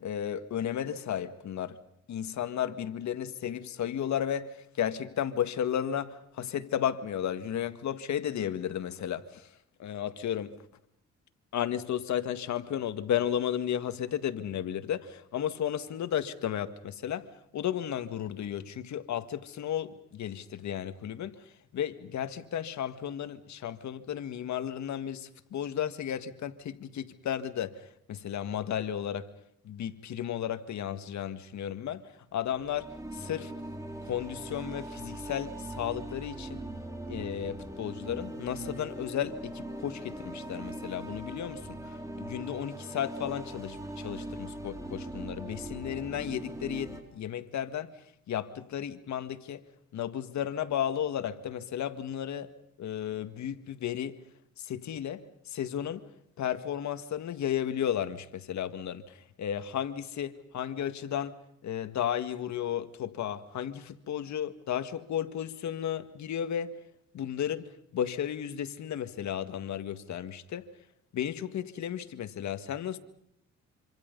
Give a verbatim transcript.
e, öneme de sahip bunlar. İnsanlar birbirlerini sevip sayıyorlar ve gerçekten başarılarına hasetle bakmıyorlar. Jurgen Klopp şey de diyebilirdi mesela. E, atıyorum. Arne Slot zaten şampiyon oldu. Ben olamadım diye hasete de bürünebilirdi. Ama sonrasında da açıklama yaptı mesela. O da bundan gurur duyuyor. Çünkü altyapısını o geliştirdi yani kulübün. Ve gerçekten şampiyonların şampiyonlukların mimarlarından birisi futbolcularsa gerçekten teknik ekiplerde de mesela madalya olarak bir prim olarak da yansıyacağını düşünüyorum ben. Adamlar sırf kondisyon ve fiziksel sağlıkları için e, futbolcuların NASA'dan özel ekip koç getirmişler mesela. Bunu biliyor musun? Günde on iki saat falan çalış, çalıştırmış koç bunları. Besinlerinden, yedikleri yed yemeklerden, yaptıkları idmandaki nabızlarına bağlı olarak da mesela bunları e, büyük bir veri setiyle sezonun performanslarını yayabiliyorlarmış mesela bunların. E, hangisi hangi açıdan e, daha iyi vuruyor topa, hangi futbolcu daha çok gol pozisyonuna giriyor ve bunların başarı yüzdesini de mesela adamlar göstermişti. Beni çok etkilemişti mesela. Sen nasıl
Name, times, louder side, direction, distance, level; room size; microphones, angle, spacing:
voice 1, 0.0-1.8 2.1-9.5 9.8-10.5 11.5-17.2 17.5-21.3 21.7-27.8 28.1-29.3 29.6-32.0 32.3-33.5 34.1-36.6 37.1-41.8 42.2-47.9 48.3-49.6 49.9-52.5 52.8-54.2 54.6-56.0 56.4-61.3 61.6-66.7 67.1-67.6 67.9-70.6 71.1-73.0, left 10 dB, 65° left, 1.9 m, -33 dB
sound 1, 32.4-47.0, right 1 dB, 10° right, 4.6 m, -41 dB
26.5 x 26.0 x 5.4 m
cardioid pair, 90°, 30 cm